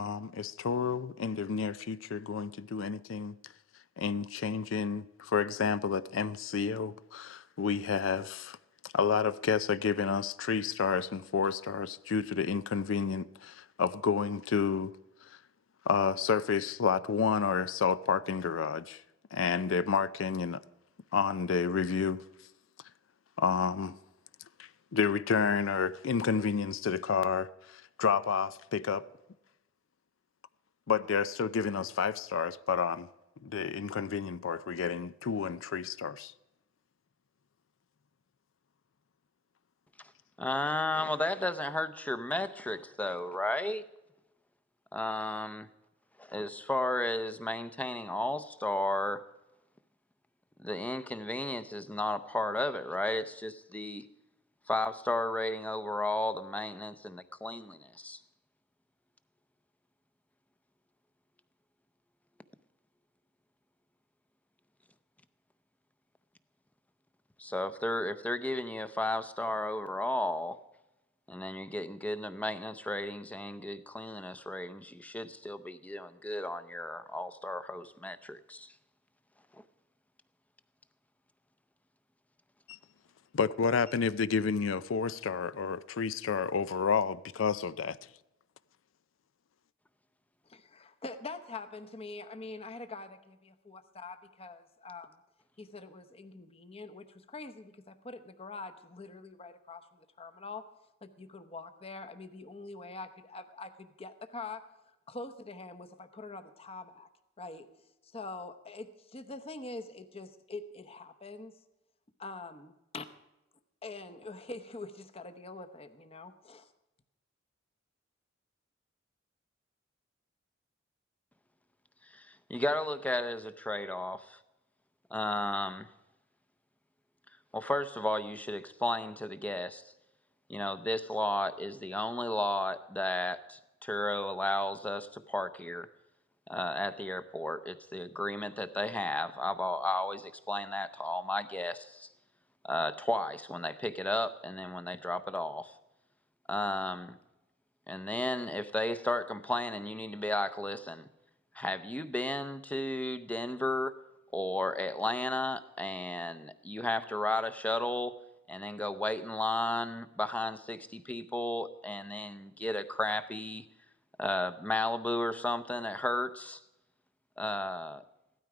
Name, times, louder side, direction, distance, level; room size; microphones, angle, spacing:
voice 1, 0.0-3.3 4.0-8.6 8.9-14.9 15.9-19.0 19.3-20.6 21.1-22.2 23.4-24.0 24.9-29.0 30.9-33.1 33.4-36.3 83.3-88.0, left 6 dB, 90° left, 0.5 m, -30 dB
voice 2, 40.4-43.8 44.9-45.7 46.2-49.2 50.6-54.0 54.7-58.2 67.4-70.6 71.3-78.7 122.1-124.4 125.1-125.9 127.5-129.8 130.5-135.9 136.5-142.1 142.6-145.7 146.5-147.2 147.9-151.1 151.5-154.0 154.3-158.1 158.5-163.6 164.2-166.6 167.4-168.0, left 1 dB, 10° left, 0.6 m, -33 dB
voice 3, 90.4-95.2 95.6-100.6 101.0-104.6 105.1-107.1 107.4-107.7 108.0-111.5 112.2-113.0 113.8-116.7, left 3 dB, 30° left, 0.9 m, -44 dB
16.0 x 12.5 x 4.9 m
head